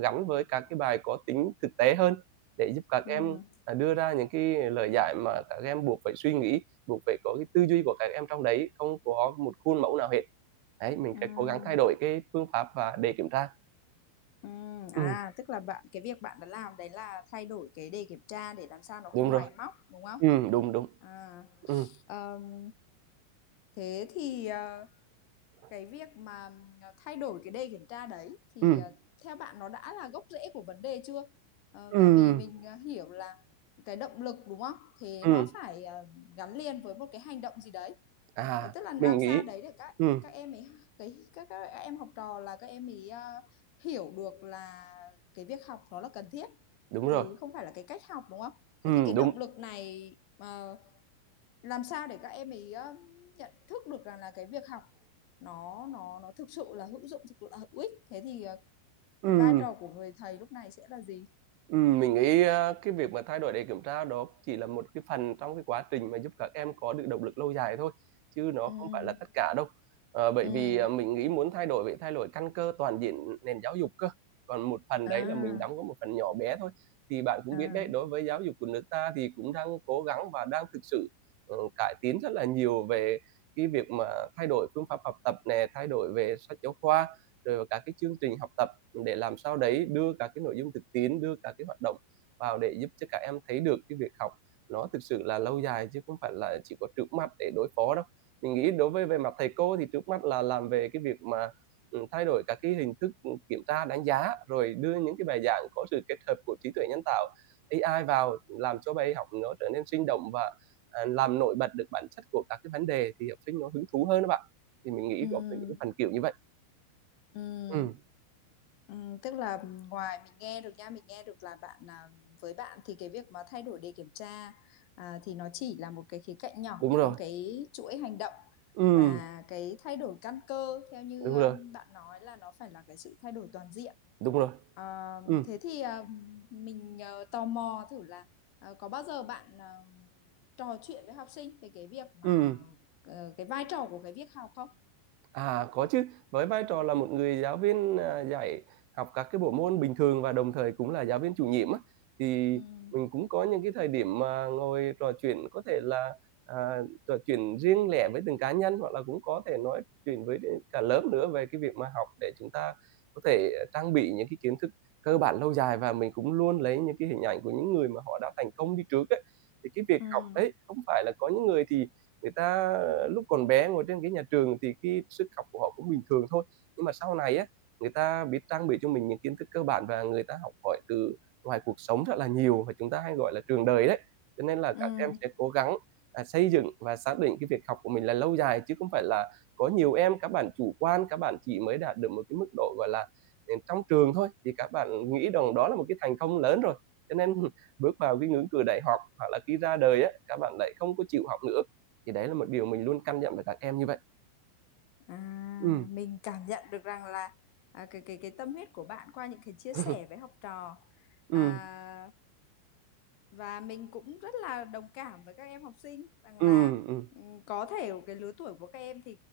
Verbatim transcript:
gắn với các cái bài có tính thực tế hơn để giúp các em, Ừm. à, đưa ra những cái lời giải mà các em buộc phải suy nghĩ, buộc phải có cái tư duy của các em trong đấy, không có một khuôn mẫu nào hết. Đấy, mình sẽ cố gắng thay Ừm. đổi cái phương pháp và đề kiểm tra. Ừm, Ừm. à, tức là bạn cái việc bạn đã làm đấy là thay đổi cái đề kiểm tra để làm sao nó Đúng không rồi. máy móc, đúng không? Ừm, đúng, đúng. À, Ừm. ờm, thế thì, ờ, cái việc mà, ờ, thay đổi cái đề kiểm tra đấy thì, Ừm. ờ, theo bạn nó đã là gốc rễ của vấn đề chưa? Ờ, tại vì Ừm. mình, ờ, hiểu là cái động lực, đúng không? Thì nó Ừm. phải, ờ, gắn liền với một cái hành động gì đấy. Ờ, À, tức là mình làm sao nghĩ đấy để các ừm. các em ấy cái các các em học trò là các em ấy, a, hiểu được là cái việc học nó là cần thiết, Đúng rồi. chứ không phải là cái cách học, đúng không? Thế thì cái Ừm, đúng. động lực này, ờ, làm sao để các em ấy, ơ, nhận thức được rằng là cái việc học nó nó nó thực sự là hữu dụng, thực sự là hữu ích? Thế thì, ờ, vai Ừm. trò của người thầy lúc này sẽ là gì? Ừm, mình nghĩ, a, cái việc mà thay đổi đề kiểm tra đó chỉ là một cái phần trong cái quá trình mà giúp các em có được động lực lâu dài thôi, chứ nó không phải là Ừm. tất cả đâu. Ờ, bởi vì, à, Ừm. mình nghĩ muốn thay đổi phải thay đổi căn cơ toàn diện nền giáo dục cơ, còn một phần đấy là mình À. đóng góp một phần nhỏ bé thôi. Thì bạn cũng biết đấy, À. đối với giáo dục của nước ta thì cũng đang cố gắng và đang thực sự, ờ, cải tiến rất là nhiều về cái việc mà thay đổi phương pháp học tập nè, thay đổi về sách giáo khoa, rồi các cái chương trình học tập để làm sao đấy đưa các cái nội dung thực tiễn, đưa các cái hoạt động vào để giúp cho các em thấy được cái việc học nó thực sự là lâu dài chứ không phải là chỉ có trước mắt để đối phó đâu. Mình nghĩ đối với về mặt thầy cô thì trước mắt là làm về cái việc mà, ừm, thay đổi các cái hình thức, ừm, kiểm tra đánh giá, rồi đưa những cái bài giảng có sự kết hợp của trí tuệ nhân tạo A I vào làm cho bài học nó trở nên sinh động và, à, làm nổi bật được bản chất của các cái vấn đề thì học sinh nó hứng thú hơn đó bạn. Thì mình nghĩ có phải những cái Ừm. phần kiểu như vậy. Ừm. Ừm. Ừm, tức là ngoài mình nghe được nha, mình nghe được là bạn, à với bạn thì cái việc mà thay đổi đề kiểm tra, à, thì nó chỉ là một cái khía cạnh nhỏ Đúng rồi. trong cái chuỗi hành động Ừm. và cái thay đổi căn cơ theo như, Đúng ơ, rồi. bạn nói là nó phải là cái sự thay đổi toàn diện. Đúng rồi. Ờ, Ừm. thế thì, ờ, mình, ờ, tò mò thử là, ờ, có bao giờ bạn, ờ, trò chuyện với học sinh về cái việc mà, Ừm. ờ, cái vai trò của cái việc học không? À, có chứ. Với vai trò là một người giáo viên, à, dạy học các cái bộ môn bình thường và đồng thời cũng là giáo viên chủ nhiệm á, thì Ừm. mình cũng có những cái thời điểm mà ngồi trò chuyện có thể là, à, trò chuyện riêng lẻ với từng cá nhân, hoặc là cũng có thể nói chuyện với cả lớp nữa về cái việc mà học để chúng ta có thể trang bị những cái kiến thức cơ bản lâu dài. Và mình cũng luôn lấy những cái hình ảnh của những người mà họ đã thành công đi trước ấy. Thì cái việc học Ừm. đấy không phải là có những người thì người ta lúc còn bé ngồi trên ghế nhà trường thì cái sức học của họ cũng bình thường thôi, nhưng mà sau này á, người ta biết trang bị cho mình những kiến thức cơ bản và người ta học hỏi từ ngoài cuộc sống rất là nhiều và chúng ta hay gọi là trường đời đấy. Cho nên là các em Ừm. sẽ cố gắng, à, xây dựng và xác định cái việc học của mình là lâu dài, chứ không phải là có nhiều em các bạn chủ quan, các bạn chỉ mới đạt được một cái mức độ, gọi là, ờ, trong trường thôi, thì các bạn nghĩ rằng đó là một cái thành công lớn rồi. Cho nên bước vào cái ngưỡng cửa đại học hoặc là khi ra đời á, các bạn lại không có chịu học nữa. Thì đấy là một điều mình luôn căn dặn với các em như vậy. À, Ừm. mình cảm nhận được rằng là, à, cái cái cái tâm huyết của bạn qua những cái chia sẻ với học trò. Ừm. À và mình cũng rất là đồng cảm với các em học sinh rằng là, Ừm, ừm. ừm, có thể cái lứa tuổi của các em thì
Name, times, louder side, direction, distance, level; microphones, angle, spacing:
voice 1, 0.0-2.2 2.6-3.4 3.7-6.6 6.9-10.3 10.8-13.5 15.0-15.2 19.1-19.5 20.2-20.9 21.7-21.9 28.6-28.9 31.9-32.4 35.2-35.5 38.4-38.7 39.0-39.5 40.0-40.3 46.9-47.3 48.8-49.3 59.2-59.7 61.7-67.9 68.4-69.7 70.1-74.1 74.5-76.7 77.1-81.1 81.5-83.2 83.6-87.2 87.5-92.0 92.4-94.3 94.7-98.1 98.4-101.5 101.9-107.3 107.7-110.5 110.9-112.1 112.3-114.5 114.8-115.4 115.8-116.3 117.7-117.9 126.8-127.2 128.8-129.2 131.2-131.6 134.2-134.6 135.3-135.5 142.2-142.7 145.3-148.6 149.0-151.8 152.2-152.6 152.9-156.2 156.5-162.7 163.2-164.7 165.0-169.2 169.8-171.9 172.2-175.3 175.5-176.4 176.8-177.5 177.8-181.2 181.4-184.0 184.4-185.1 185.4-185.8 186.1-193.1 193.5-196.8 197.1-197.5 197.8-201.7 202.1-204.0 205.6-205.9 209.7-210.0 211.3-211.6 216.4-217.1, right 16 dB, 75° right, 3.3 m, -29 dB
voice 2, 3.1-3.5 11.1-11.8 14.4-20.2 21.0-22.7 23.8-24.9 25.7-28.9 29.2-31.3 31.7-33.4 33.8-38.0 38.6-39.9 40.2-43.5 43.8-46.6 47.1-48.6 48.9-50.9 51.6-54.9 55.4-58.6 59.3-61.3 68.7-69.3 70.4-70.9 75.1-75.8 77.5-78.0 115.2-115.8 117.3-118.0 118.9-128.5 128.9-134.0 134.8-138.3 138.6-140.1 140.6-142.7 143.0-144.7 152.5-153.0 170.0-170.4 184.7-185.3 205.1-207.4 207.7-210.8 211.3-212.1 213.3-216.7 217.2-219.2, left 12 dB, 85° left, 4.9 m, -41 dB
omnidirectional pair, 5.9 m